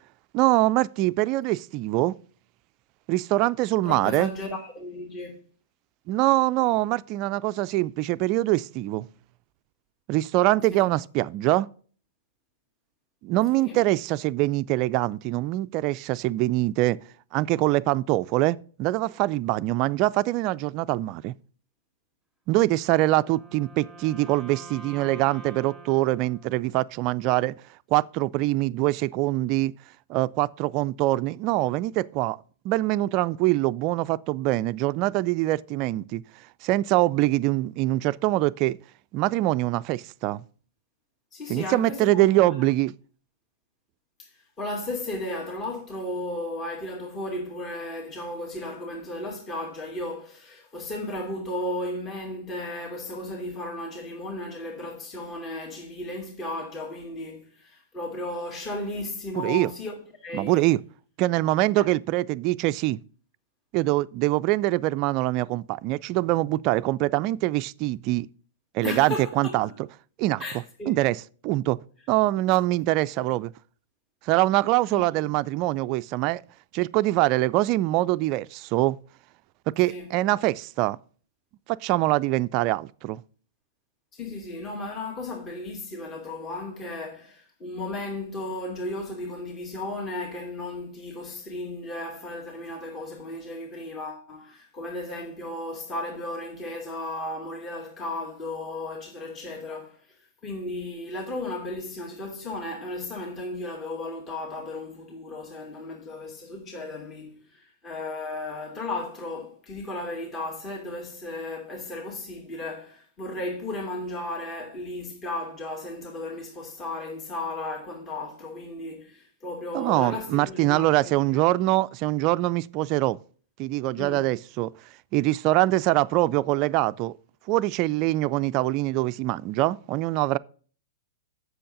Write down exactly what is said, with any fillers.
No, Martì, periodo estivo, ristorante sul Troppo mare. esagerato, dici. No, no, Martina, è una cosa semplice, periodo estivo. Ristorante che ha una spiaggia. Non mi Sì. interessa se venite eleganti, non mi interessa se venite anche con le pantofole. Andatevi a fare il bagno, mangiate, fatevi una giornata al mare. Non dovete stare là tutti impettiti col vestitino elegante per otto ore mentre vi faccio mangiare quattro primi, due secondi, eh, quattro contorni. No, venite qua, bel menù tranquillo, buono fatto bene, giornata di divertimenti, senza obblighi di un- in un certo modo, perché il matrimonio è una festa. Sì, Se sì, inizi a anche mettere secondo degli me. obblighi, Ho la stessa idea, tra l'altro hai tirato fuori pure, diciamo così, l'argomento della spiaggia. Io ho sempre avuto in mente questa cosa di fare una cerimonia, una celebrazione civile in spiaggia, quindi proprio pure sciallissimo, io, sì, ma pure ok. io, che nel momento che il prete dice sì, io devo, devo prendere per mano la mia compagna e ci dobbiamo buttare completamente vestiti, eleganti e quant'altro, in acqua. Sì. Interessa, punto. No, non mi interessa proprio. Sarà una clausola del matrimonio questa, ma è- cerco di fare le cose in modo diverso, perché è Sì. una festa. Facciamola diventare altro. Sì, sì, sì, no, ma è una cosa bellissima e la trovo anche un momento gioioso di condivisione che non ti costringe a fare determinate cose, come dicevi prima, come ad esempio stare due ore in chiesa, morire dal caldo, eccetera, eccetera. Quindi la trovo una bellissima situazione e onestamente anch'io l'avevo valutata per un futuro, se eventualmente dovesse succedermi. Eh, tra l'altro, ti dico la verità, se dovesse essere possibile vorrei pure mangiare lì in spiaggia senza dovermi spostare in sala e quant'altro, quindi No, proprio la no, classica Martina, allora se giornata. un giorno, se un giorno mi sposerò, ti dico già da Mm. adesso, il ristorante sarà proprio collegato. Fuori c'è il legno con i tavolini dove si mangia, ognuno avrà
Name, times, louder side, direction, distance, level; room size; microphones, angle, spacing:
voice 1, 0.3-2.1 3.1-4.3 6.1-9.1 10.1-11.7 13.2-17.0 17.3-21.3 22.5-27.5 27.9-29.7 30.1-32.4 32.6-36.2 36.6-38.8 39.1-40.4 41.5-42.9 59.3-59.7 60.3-60.8 61.2-63.0 63.7-68.3 68.7-69.7 70.2-70.4 70.9-71.8 72.1-73.5 74.3-76.4 76.7-79.0 79.8-81.0 81.7-83.2 119.7-123.2 123.6-124.7 125.1-127.2 127.5-130.4, right 17 dB, 40° right, 0.3 m, -24 dB
voice 2, 3.8-5.4 10.7-10.9 13.5-13.8 41.3-42.7 44.2-44.3 44.6-59.9 60.2-60.6 61.8-61.9 68.8-69.7 70.4-71.0 74.9-75.3 79.9-80.1 84.1-100.0 100.4-121.2 124.0-124.2, left 2 dB, 25° left, 2.1 m, -35 dB
Wind instrument woodwind instrument, 22.9-27.1, right 3 dB, 5° left, 1.4 m, -46 dB
7.7 x 6.3 x 6.5 m
hypercardioid pair, 110°, 0 cm